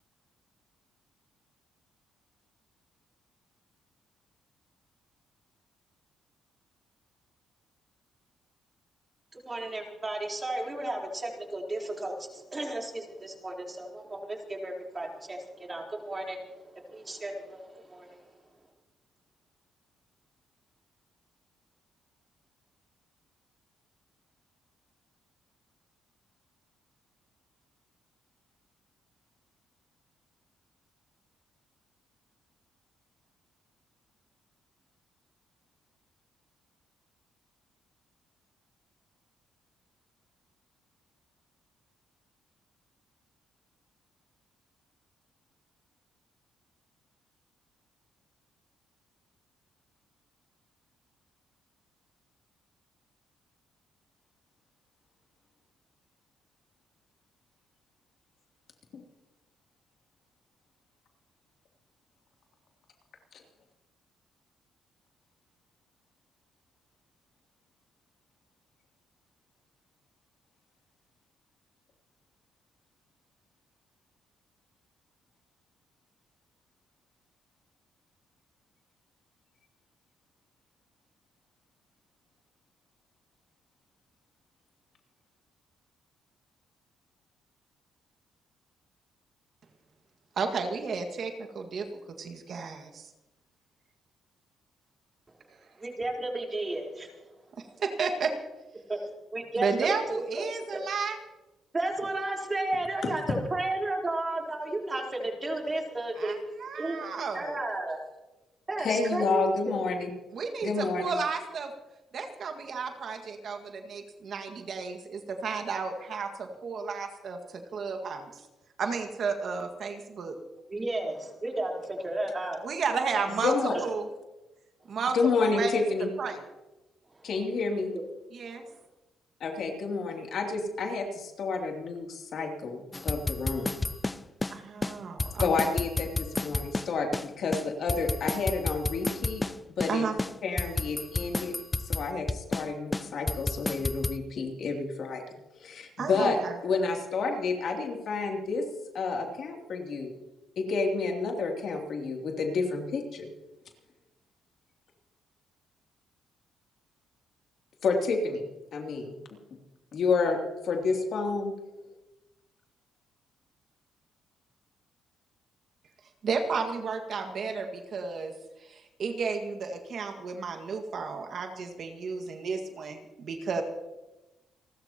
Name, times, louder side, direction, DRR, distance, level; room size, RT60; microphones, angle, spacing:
voice 1, 9.4-16.4 16.7-18.2 95.8-97.1 98.9-99.0 99.3-100.4 101.7-106.4 106.8-107.0 107.3-108.0 108.7-109.6 120.7-122.7 123.7-123.8 127.9-128.0, right 2 dB, 25° right, 0 dB, 4.0 m, -33 dB
voice 2, 90.4-93.1 95.5-95.7 97.6-98.4 99.6-101.2 106.2-107.6 110.3-111.7 112.1-118.5 118.8-120.4 122.6-124.1 124.9-125.9 126.2-126.4 128.3-128.6 134.5-135.8 139.9-140.2 146.0-146.6 166.2-173.6, right 5 dB, 55° right, 5 dB, 1.9 m, -33 dB
voice 3, 108.8-110.1 110.6-111.0 123.4-123.7 125.1-126.1 127.2-127.9 129.4-133.8 135.4-139.4 139.8-140.0 140.4-141.5 141.9-145.2 145.6-146.4 146.6-148.6 148.9-150.1 150.6-153.3 157.8-159.1 159.9-160.4 160.6-161.5, left 4 dB, 65° left, 2 dB, 2.9 m, -29 dB
sound 1, 132.9-134.5 134.8-134.9 135.2-137.3 137.5-139.5 139.8-139.9 140.2-142.7 142.9-144.2, left 2 dB, 20° left, 0.5 m, -30 dB
29.0 x 13.0 x 3.0 m, 1.0 s
cardioid pair, 90°, 0 cm